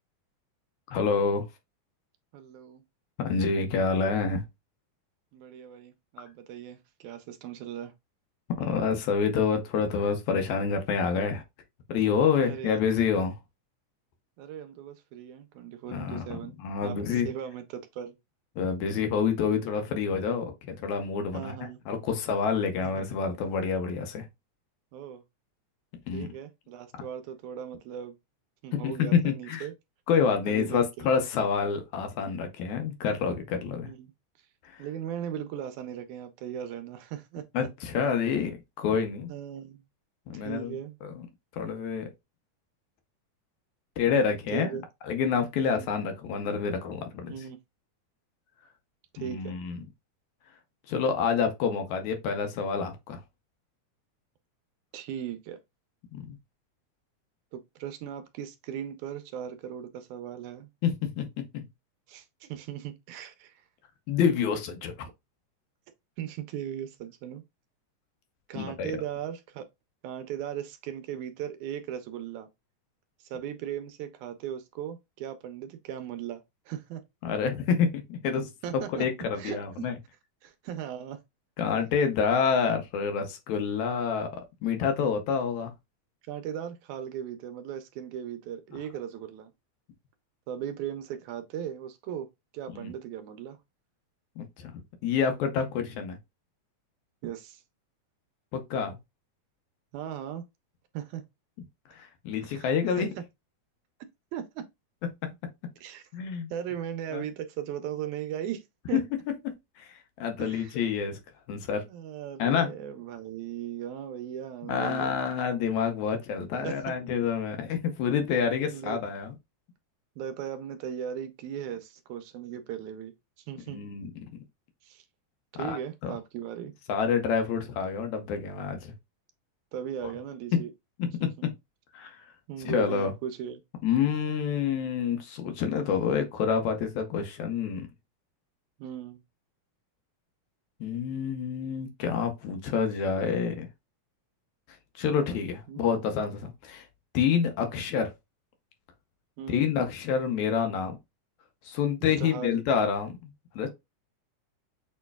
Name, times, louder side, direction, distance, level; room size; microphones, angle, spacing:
voice 1, 0.9-1.5 3.2-4.4 8.6-11.4 11.9-13.4 15.9-17.3 18.6-21.6 21.9-24.3 26.1-26.3 28.7-29.7 30.1-33.9 34.7-34.8 37.5-39.3 40.3-40.7 41.0-41.2 41.6-42.1 44.0-44.7 45.1-47.4 49.2-49.8 50.9-53.2 56.1-56.4 60.8-61.3 61.5-61.6 64.1-65.1 68.6-68.9 77.2-79.9 81.6-84.3 84.6-85.7 92.7-92.9 94.4-94.7 95.0-96.2 98.5-99.0 102.0-103.1 106.1-106.5 107.1-107.2 108.9-109.0 109.8-109.9 110.2-111.2 111.5-111.8 112.4-112.7 114.7-119.3 123.7-124.1 125.6-126.2 126.9-128.9 130.5-130.6 131.0-131.5 131.9-132.2 132.7-133.1 133.8-137.9 140.8-143.7 145.0-146.8 147.1-148.1 149.5-151.0 151.7-153.7, left 6 dB, 75° left, 1.9 m, -28 dB
voice 2, 2.3-2.8 5.3-7.9 12.4-12.8 14.4-16.5 16.8-18.2 21.3-21.8 22.8-23.0 24.9-25.2 26.1-28.2 28.6-29.7 30.5-31.1 33.8-34.1 34.8-37.7 39.3-39.8 40.3-41.0 44.1-44.9 45.6-45.9 47.3-47.6 49.2-49.6 54.9-55.6 57.5-60.7 62.1-63.6 66.2-67.4 68.5-69.6 70.0-72.5 73.2-77.0 78.6-79.1 79.4-79.9 80.4-81.2 86.3-89.5 90.5-92.3 92.5-93.6 97.2-97.6 99.9-100.4 100.9-101.2 102.4-102.7 103.0-103.2 104.3-104.6 105.8-106.1 106.5-109.0 110.4-110.8 111.9-115.1 116.5-116.9 118.7-119.0 120.2-123.1 123.5-123.8 124.8-125.1 125.5-126.7 129.7-130.7 131.2-131.3 132.5-133.6 138.8-139.2 145.7-146.0 149.4-149.6 152.0-152.6, right 9 dB, 80° right, 1.9 m, -38 dB
6.3 x 3.0 x 2.2 m
omnidirectional pair, 3.6 m